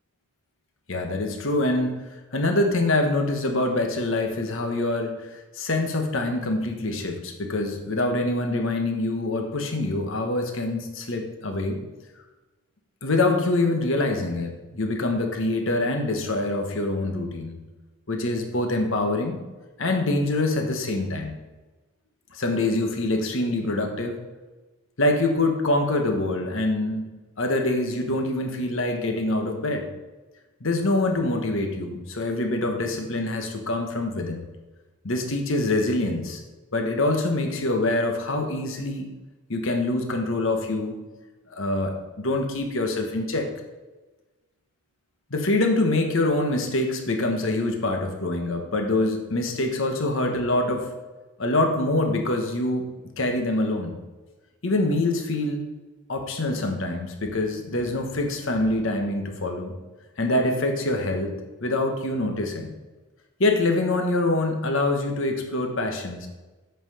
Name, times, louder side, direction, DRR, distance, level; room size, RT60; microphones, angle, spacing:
voice 1, 0.9-2.0 2.3-11.8 13.0-17.5 18.1-19.4 19.8-21.4 22.3-24.2 25.0-27.1 27.4-29.8 30.6-34.4 35.0-36.4 36.7-39.1 39.5-40.9 41.5-43.5 45.3-50.9 51.4-52.9 53.2-54.0 54.6-55.6 56.1-59.7 60.2-61.3 61.6-62.7 63.4-66.3, left 2 dB, 60° left, 4 dB, 1.2 m, -25 dB
8.2 x 5.8 x 4.9 m, 1.2 s
head